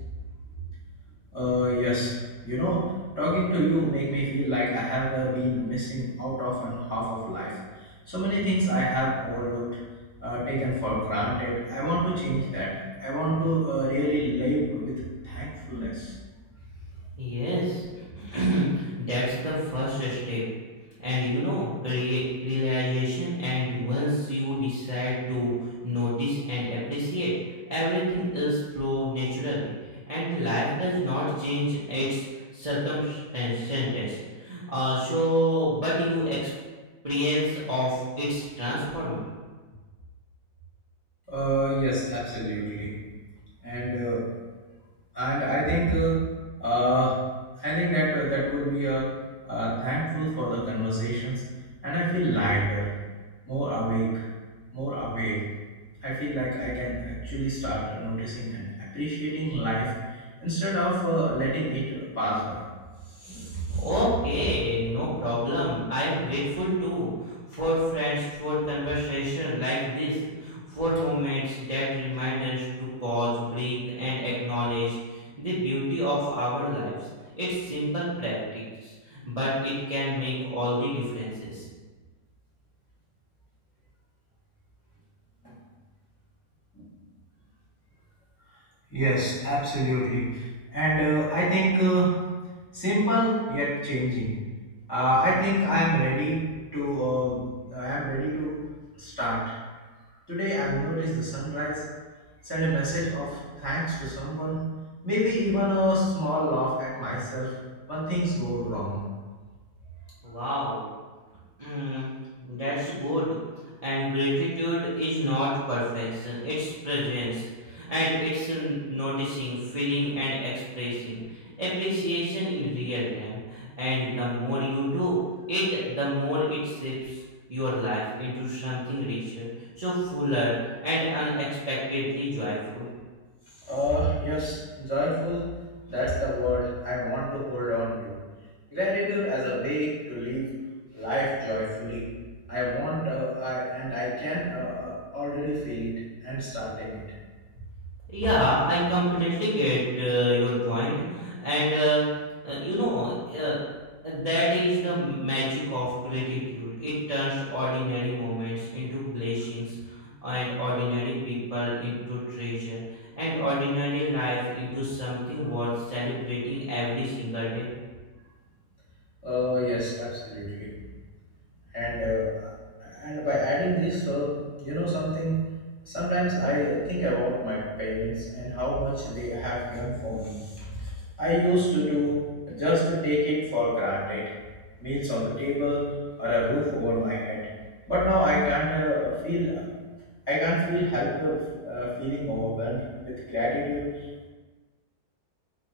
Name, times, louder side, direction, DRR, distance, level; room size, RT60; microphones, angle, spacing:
voice 1, 1.3-2.2 2.4-2.8 3.1-7.5 7.8-9.6 10.2-16.1 41.3-42.9 43.6-44.2 45.1-46.2 46.6-47.2 47.6-49.0 49.4-51.4 51.8-52.9 53.5-54.3 54.7-55.4 56.0-58.7 58.9-62.6 63.2-63.8 85.4-85.5 86.7-86.8 88.9-92.1 92.7-94.3 94.9-96.4 96.7-97.4 97.7-98.6 99.0-99.5 100.3-101.9 102.4-104.6 105.0-107.5 107.9-109.0 133.6-135.5 135.9-138.1 138.7-140.5 140.9-142.0 142.5-145.9 146.2-147.0 169.2-170.7 171.7-172.5 172.8-174.3 174.6-175.4 175.9-180.9 181.2-182.2 182.5-184.2 184.8-185.8 186.2-187.4 187.9-189.6 190.3-194.3, equal, 15° left, -10 dB, 1.3 m, -27 dB
voice 2, 17.2-20.4 21.0-36.5 37.0-39.2 63.7-76.9 77.2-81.7 110.2-110.9 111.6-113.4 113.8-125.2 125.5-127.2 127.5-130.5 130.8-132.9 148.1-153.6 154.0-167.7, equal, 50° right, -10 dB, 0.4 m, -28 dB
3.0 x 2.8 x 4.1 m, 1.3 s
omnidirectional pair, 2.0 m